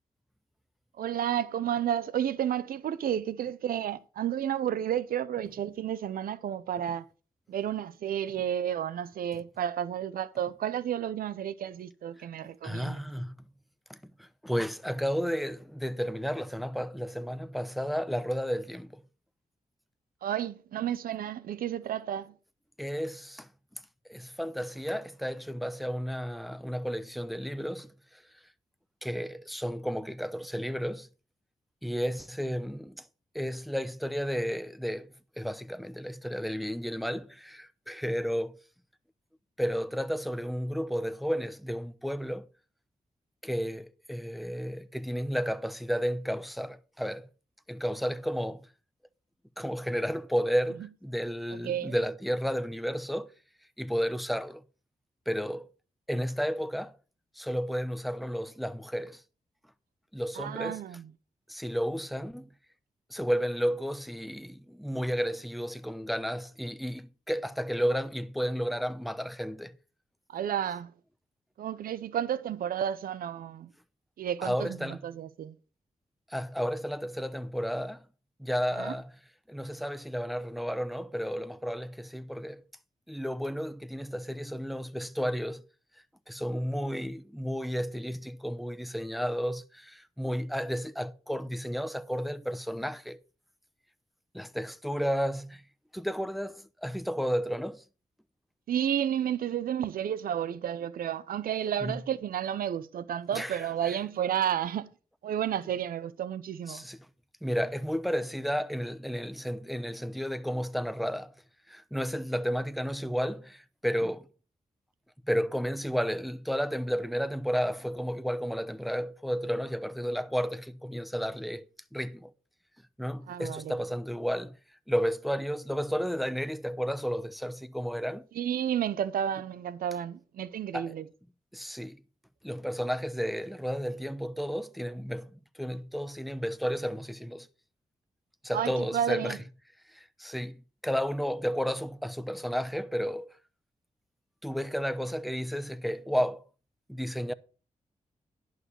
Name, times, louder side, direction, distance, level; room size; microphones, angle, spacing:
voice 1, 1.0-7.0 7.5-13.0 20.2-22.3 51.5-52.0 60.4-61.1 70.3-70.9 71.6-73.7 74.2-75.6 78.7-79.0 98.7-104.9 105.2-106.8 123.3-123.8 128.3-131.1 138.5-139.4, right 10 dB, 90° right, 0.6 m, -31 dB
voice 2, 12.6-13.4 13.9-19.0 22.8-23.5 24.1-27.9 29.0-31.1 31.8-33.0 33.3-38.6 39.6-42.5 43.4-47.3 47.7-48.7 49.6-53.3 53.8-54.6 55.3-55.7 56.1-57.0 57.4-59.2 60.1-60.8 61.5-62.5 63.1-69.7 74.4-75.0 76.3-78.0 78.4-79.1 79.5-82.6 83.1-85.6 86.3-93.2 94.3-95.6 95.9-97.8 101.8-102.0 103.3-104.0 106.7-107.0 107.4-111.3 111.7-114.3 115.3-121.6 121.9-122.3 123.0-124.6 124.9-128.3 130.7-131.0 131.5-132.0 132.4-137.5 138.4-139.4 139.9-143.3 144.4-146.4 146.9-147.3, equal, ahead, 0.8 m, -32 dB
11.0 x 4.9 x 6.7 m
cardioid pair, 50°, 14 cm